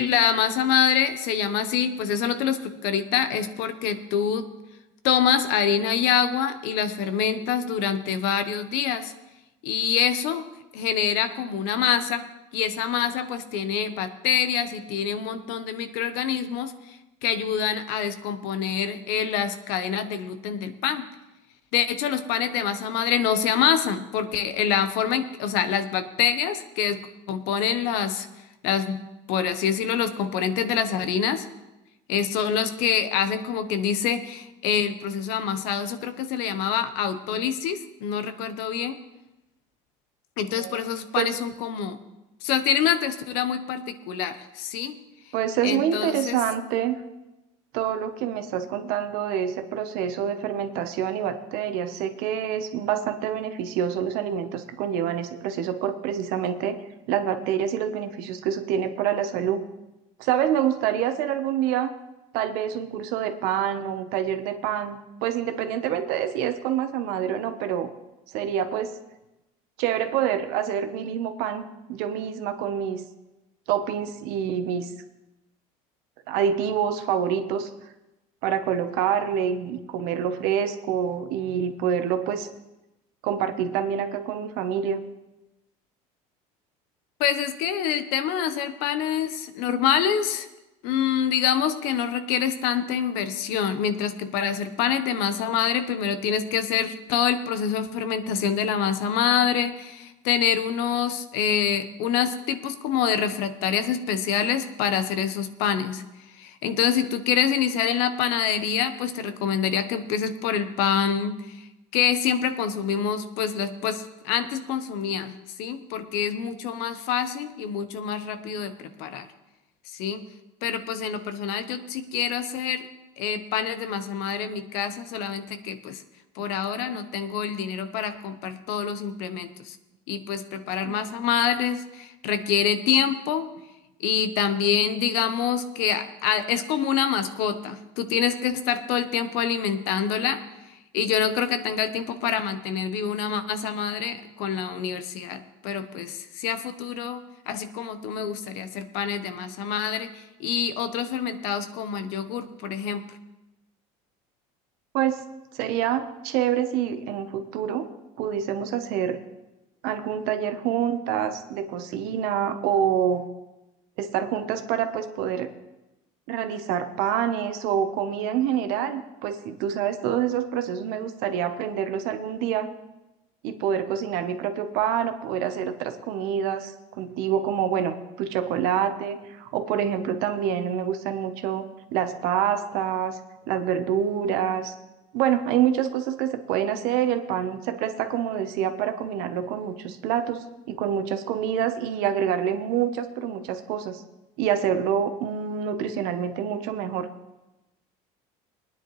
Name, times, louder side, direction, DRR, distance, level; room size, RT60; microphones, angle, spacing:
voice 1, 0.0-4.4 5.0-9.1 9.6-10.5 10.7-12.3 12.5-17.0 17.2-21.1 21.7-27.0 27.3-28.3 28.6-29.0 29.3-31.5 32.1-39.0 40.4-42.0 42.4-45.0 45.6-46.4 87.2-90.5 90.8-106.0 106.4-111.4 111.9-119.3 119.9-120.2 120.6-122.9 123.2-126.0 126.4-129.8 130.1-133.5 134.0-140.4 140.9-153.0, left 8 dB, 75° left, 10 dB, 1.0 m, -26 dB
voice 2, 45.3-47.0 47.7-56.8 57.1-59.6 60.2-61.9 62.3-67.9 68.3-69.0 69.8-73.0 73.7-74.9 76.3-77.7 78.4-82.5 83.2-85.0 130.8-131.0 154.9-155.2 155.5-157.9 158.2-159.2 159.8-163.3 164.0-165.5 166.3-172.7 173.4-183.2 183.5-184.7 185.1-194.0 194.4-197.1, right 9 dB, 70° right, 8 dB, 1.1 m, -26 dB
20.5 x 9.8 x 3.2 m, 0.98 s
supercardioid pair, 105°, 16 cm